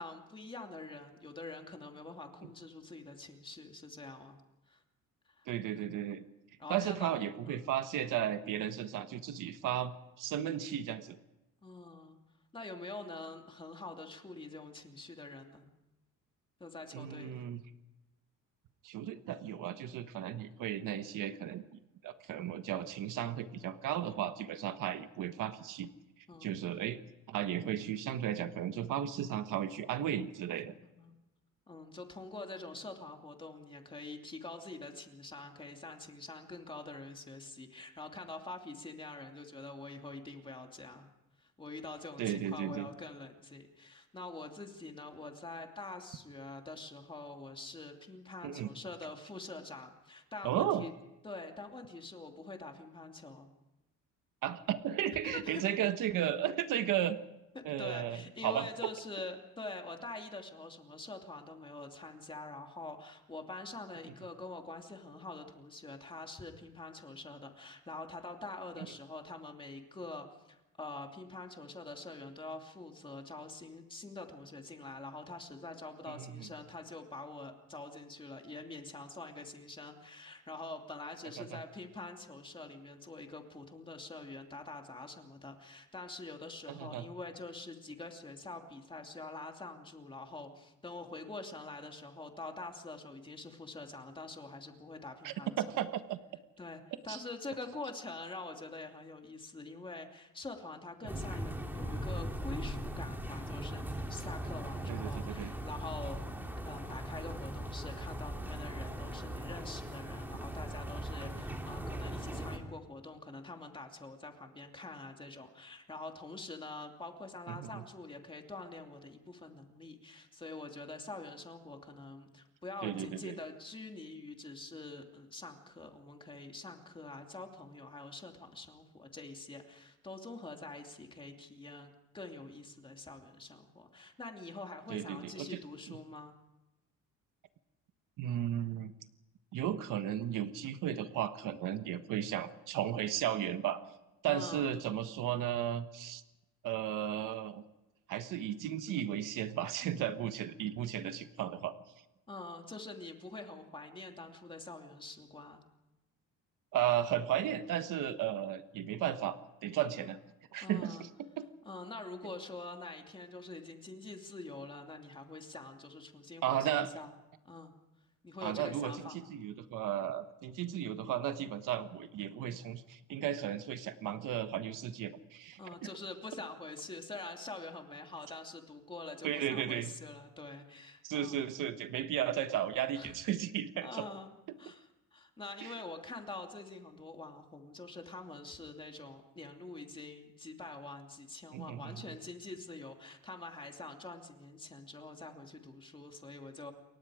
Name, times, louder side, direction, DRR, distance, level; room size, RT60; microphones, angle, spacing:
voice 1, 0.0-4.4 4.7-4.8 5.3-5.5 5.7-5.9 6.6-7.6 11.6-12.2 12.5-15.7 16.6-17.5 26.3-26.6 30.8-31.2 31.7-41.1 41.4-50.9 51.2-53.5 55.2-55.9 57.8-95.5 96.6-106.2 106.7-136.3 144.3-144.7 152.3-155.6 159.9-160.1 160.6-161.0 161.7-167.1 167.4-167.7 168.2-169.3 170.7-170.9 175.6-181.5 182.9-183.1 183.8-184.3 184.6-196.7, left 3 dB, 15° left, 3 dB, 2.8 m, -46 dB
voice 2, 5.5-6.2 6.7-11.2 16.9-17.6 18.8-21.7 22.0-25.9 26.4-27.0 27.3-30.7 42.2-42.9 48.4-48.7 50.4-50.8 54.4-57.2 57.6-58.7 68.8-68.9 76.1-76.5 81.5-81.6 86.7-87.0 95.2-96.2 97.1-97.2 104.9-105.5 117.5-117.8 122.8-123.3 134.9-135.6 138.2-138.9 139.5-143.8 144.2-146.2 146.6-147.6 148.1-151.7 156.7-159.4 159.6-160.2 160.5-161.1 161.4-161.5 162.2-162.3 166.4-166.9 168.4-175.6 179.2-179.9 181.0-184.0 185.6-185.7 191.5-191.9, right 11 dB, 70° right, 9 dB, 1.4 m, -35 dB
sound 1, 101.1-112.6, right 1 dB, 5° right, 3.4 m, -39 dB
29.0 x 23.5 x 5.0 m, 0.97 s
cardioid pair, 160°, 33 cm